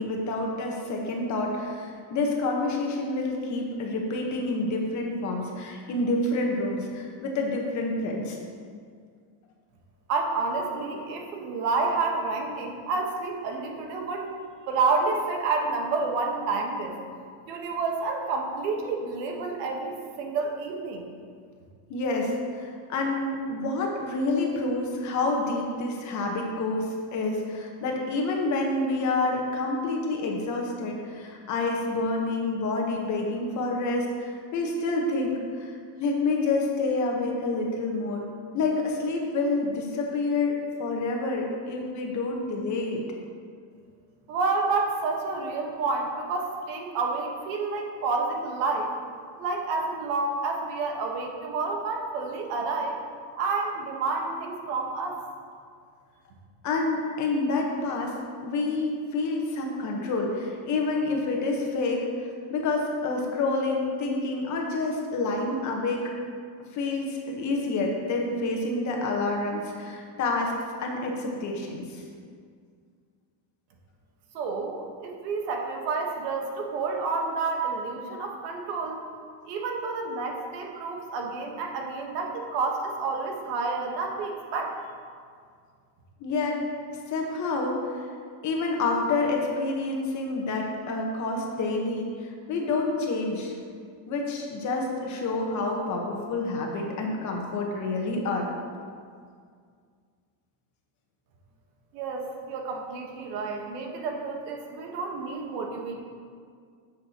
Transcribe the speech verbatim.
without a second thought. This conversation will keep repeating in different forms, in different rooms, with the different threads. And honestly, if Lie had ranking, I'll sleep early today would proudly sit at number one timeless, universe, and completely believable every single evening. Yes, and what really proves how deep this habit goes is that even when we are completely exhausted, eyes burning, body begging for rest, we still think, let me just stay awake a little more. Like sleep will disappear forever if we don't delay it. Well, that's such a real point because staying awake feels like pausing life. Like as long as we are awake, tomorrow can't fully arrive and demand things from us. And in that past, we feel some control, even if it is fake, because uh, scrolling, thinking, or just lying awake feels easier than facing the alarms, tasks, and expectations. So, if we sacrifice rest to hold on the illusion of control, even though the next day proves again and again that the cost is always higher than we expect. Yet, somehow, even after experiencing that uh, cost daily, we don't change, which just show how powerful habit and comfort really are. Yes, you're completely right. Maybe the truth is we don't need motivation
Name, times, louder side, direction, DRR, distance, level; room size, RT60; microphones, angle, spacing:
voice 1, 0.0-8.4 21.9-35.7 36.0-38.2 38.5-43.0 56.6-58.1 58.4-66.1 66.7-70.5 70.8-72.0 86.2-86.6 87.1-88.0 88.4-93.5 94.1-98.5, left 2 dB, 35° left, 0 dB, 1.2 m, -28 dB
voice 2, 10.1-14.3 14.6-17.0 17.5-21.0 44.3-48.9 49.4-53.0 53.4-55.2 74.3-79.0 79.5-84.7 101.9-105.9, right 4 dB, 90° right, 2 dB, 1.5 m, -29 dB
10.0 x 7.7 x 3.0 m, 2.1 s
cardioid pair, 165°, 48 cm